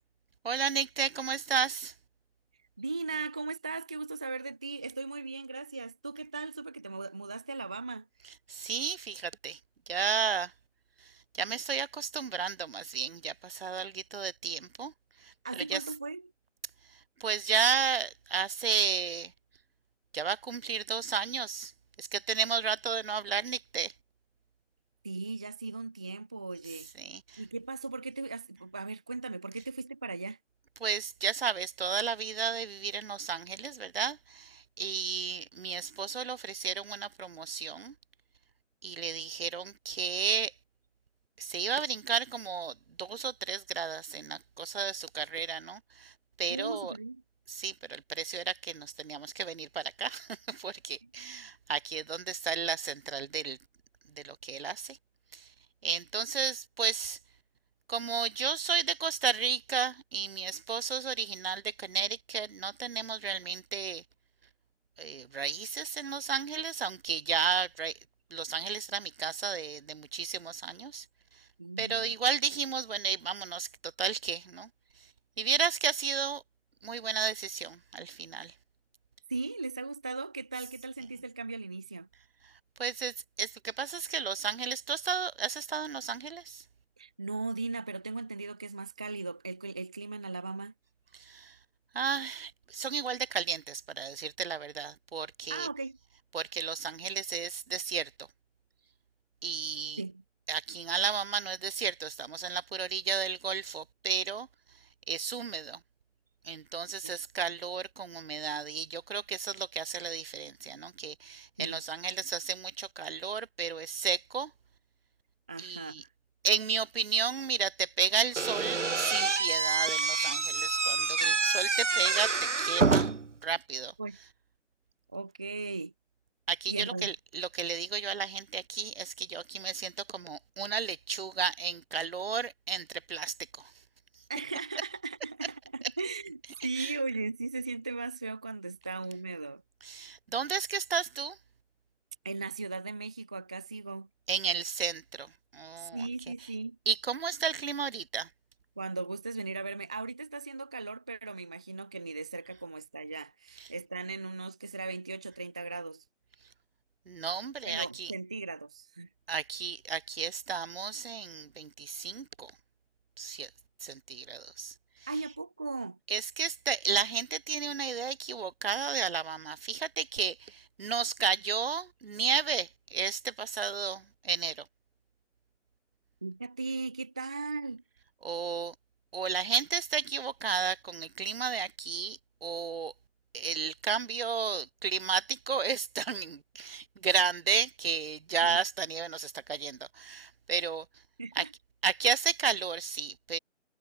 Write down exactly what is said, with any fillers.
Hola Nicte, ¿cómo estás? Dina, ¿cómo estás? Qué gusto saber de ti. Estoy muy bien, gracias. ¿Tú qué tal? Supe que te mu- mudaste a Alabama. Sí, fíjate, ya, ya me estoy acostumbrando más bien, ya ha pasado alguito de tiempo, pero ¿Hace ya, cuánto s- fue? pues ya hace, ya va a cumplir dos años. Es que tenemos rato de no hablar, Nicte. Sí, ya ha sido un tiempo, oye. Sí, ¿Y qué pasó? ¿Por qué te... has- A ver, cuéntame, ¿por qué te fuiste para allá? pues ya sabes, toda la vida de vivir en Los Ángeles, ¿verdad? Y mi esposo le ofrecieron una promoción y le dijeron que se iba a brincar como dos o tres gradas en la cosa de su carrera, ¿no? Uh, Pero súper bien. sí, pero el precio era que nos teníamos que venir para acá, porque aquí es donde está la central del, de lo que él hace. Entonces, pues, como yo soy de Costa Rica y mi esposo es original de Connecticut, no tenemos realmente eh, raíces en Los Ángeles, aunque ya ra- Los Ángeles era mi casa de, de muchísimos años. Pero Sí. igual dijimos, bueno, y vámonos, total que, ¿no? Y vieras que ha sido muy buena decisión al final. ¿Sí? ¿Les ha gustado? ¿Qué tal? ¿Qué tal sentiste el cambio al inicio? Pues es, es lo que pasa es que Los Ángeles, ¿tú has estado, has estado en Los Ángeles? No, Dina, pero tengo entendido que es más cálido el, cl- el clima en Alabama. Ah, son igual de calientes, para decirte la verdad, Ah, porque, ok. porque Los Ángeles es desierto y Sí. aquí en Alabama no es desierto, estamos en la pura orilla del Golfo, pero es húmedo. Entonces es calor con humedad y yo creo que eso es lo que hace la diferencia, ¿no? Que en Sí. Los Ángeles hace mucho calor, pero es seco Ajá. y en mi opinión, mira, te pega el sol sin piedad en Los Ángeles. Cuando el sol te pega, te quema rápido. Pues, ok. Aquí Y yo en lo que, lo que le digo yo a la gente aquí es que yo aquí me siento como una lechuga en calor entre plástico. Sí, oye, sí se siente más feo cuando está húmedo. ¿Dónde es que estás tú? En la Ciudad de México, acá sigo. En el centro. Oh, Sí, ok. sí, sí. ¿Y cómo está el clima ahorita? Cuando gustes venir a verme. Ahorita está haciendo calor, pero me imagino que ni de cerca como está allá. Están en unos, ¿qué será? Veintiocho, treinta grados. No, hombre, Bueno, aquí, centígrados. aquí, aquí estamos en veinticinco cie- centígrados. Ay, ¿a poco? Es que este- la gente tiene una idea equivocada de Alabama. Fíjate que nos cayó nieve este pasado enero. Fíjate, ¿qué tal? O, o la gente está equivocada con el clima de aquí, o el cambio climático es tan grande que ya Sí. hasta nieve nos está cayendo. Pero aquí, aquí hace calor, sí,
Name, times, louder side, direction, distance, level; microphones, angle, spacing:
voice 1, 0.4-1.9 8.5-9.6 9.9-10.5 11.0-14.9 15.2-15.8 17.2-19.3 20.1-21.7 22.0-23.9 27.0-27.4 30.8-37.9 38.8-40.5 41.4-46.9 47.5-53.6 54.2-55.0 55.3-55.5 55.8-57.2 57.9-64.0 65.0-68.0 68.3-71.1 71.8-74.7 75.4-76.4 76.8-78.5 82.8-86.6 91.1-91.6 91.9-95.7 96.3-98.1 99.4-100.0 100.5-104.5 105.1-105.8 106.4-114.5 115.6-116.0 116.4-123.1 123.4-123.9 126.5-133.7 136.8-136.9 139.8-141.4 144.3-146.1 146.9-148.3 157.1-158.1 159.3-162.5 163.2-163.5 163.8-164.7 166.1-174.7 178.2-178.7 179.1-182.9 183.3-190.9 191.3-191.5 191.8-193.4, right 6 dB, 50° right, 2.0 m, -33 dB
voice 2, 2.8-8.1 15.4-16.3 25.0-26.9 27.4-30.4 46.5-47.2 71.6-72.1 79.3-82.1 87.0-90.7 95.5-96.0 100.0-100.2 111.6-111.8 115.5-116.1 124.0-124.2 125.1-125.9 126.7-127.1 134.3-139.6 142.2-144.1 145.8-146.8 148.8-156.0 157.6-159.1 165.1-166.0 176.2-177.8 188.4-188.6 191.2-191.5, right 3 dB, 5° right, 0.6 m, -37 dB
Slam / Squeak, 118.4-123.3, right 4 dB, 70° right, 4.1 m, -27 dB
figure-of-eight pair, 155°, 37 cm